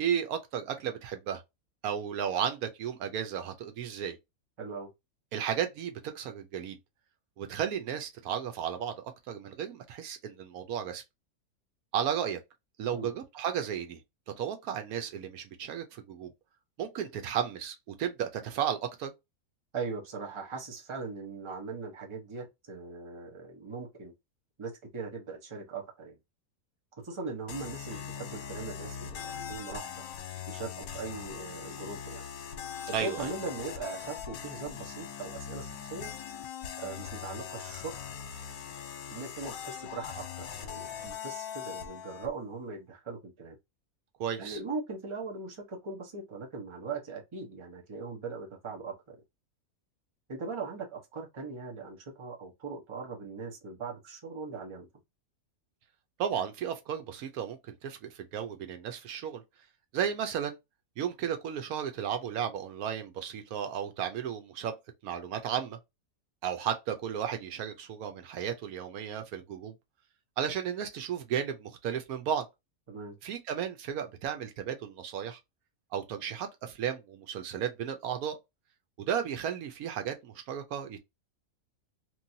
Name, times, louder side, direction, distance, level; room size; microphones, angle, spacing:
voice 1, 0.0-1.4 1.8-4.2 5.3-6.8 7.4-11.0 11.9-12.4 12.8-14.0 14.4-16.3 16.8-19.1 32.9-33.2 44.2-44.6 56.2-59.4 59.9-60.6 61.0-64.7 65.0-65.8 66.4-69.7 70.4-72.4 73.2-75.4 75.9-78.4 79.0-81.0, right 8 dB, 80° right, 1.1 m, -34 dB
voice 2, 4.6-4.9 12.9-13.1 19.7-24.1 24.6-26.2 27.0-30.0 30.5-32.2 32.9-36.1 36.8-37.9 39.1-43.6 44.4-49.2 50.3-54.9 72.9-73.2, right 4 dB, 25° right, 0.8 m, -40 dB
sound 1, 27.5-42.3, left 8 dB, 75° left, 1.0 m, -41 dB
3.1 x 2.6 x 2.7 m
omnidirectional pair, 1.5 m